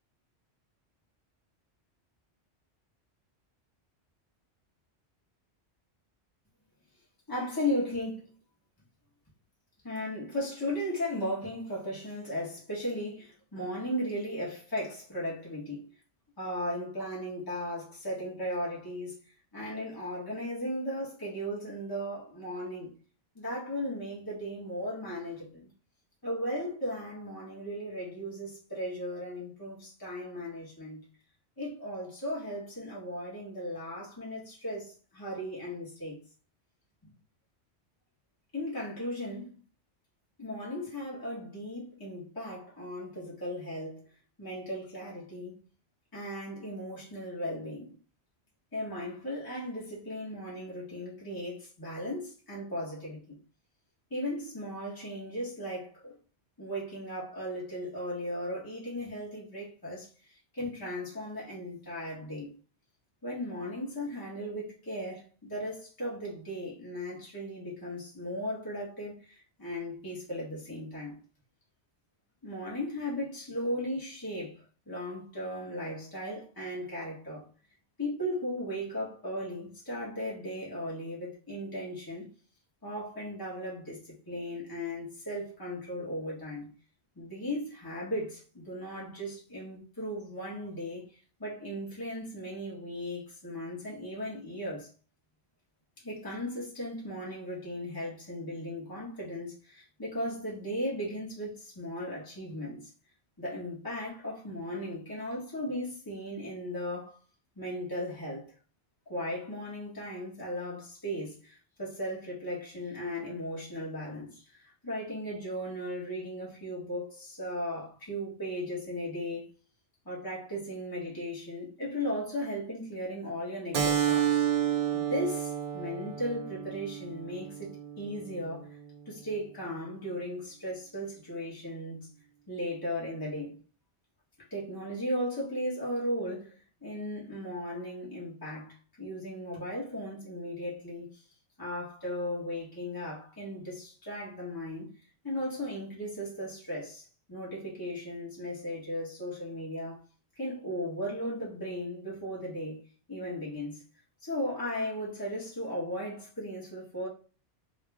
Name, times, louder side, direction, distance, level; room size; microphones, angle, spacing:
voice 1, 7.3-8.3 9.8-15.8 16.4-19.2 19.5-22.9 23.3-25.7 26.2-31.0 31.6-36.2 37.0-37.1 38.5-39.6 40.4-44.0 44.4-45.6 46.1-47.9 48.7-53.4 54.1-56.1 56.6-62.5 63.2-71.2 72.4-77.5 78.0-82.3 82.8-86.7 87.1-94.9 96.0-102.9 103.4-107.2 107.5-108.5 109.0-119.5 120.0-124.5 124.9-128.8 129.0-132.1 132.5-133.6 134.5-141.2 141.6-144.9 145.2-150.0 150.3-152.8 153.1-153.8 154.2-157.1, equal, 20° left, 1.6 m, -36 dB
Keyboard (musical), 123.7-128.9, right 10 dB, 65° right, 0.3 m, -31 dB
3.2 x 2.9 x 3.5 m
omnidirectional pair, 1.1 m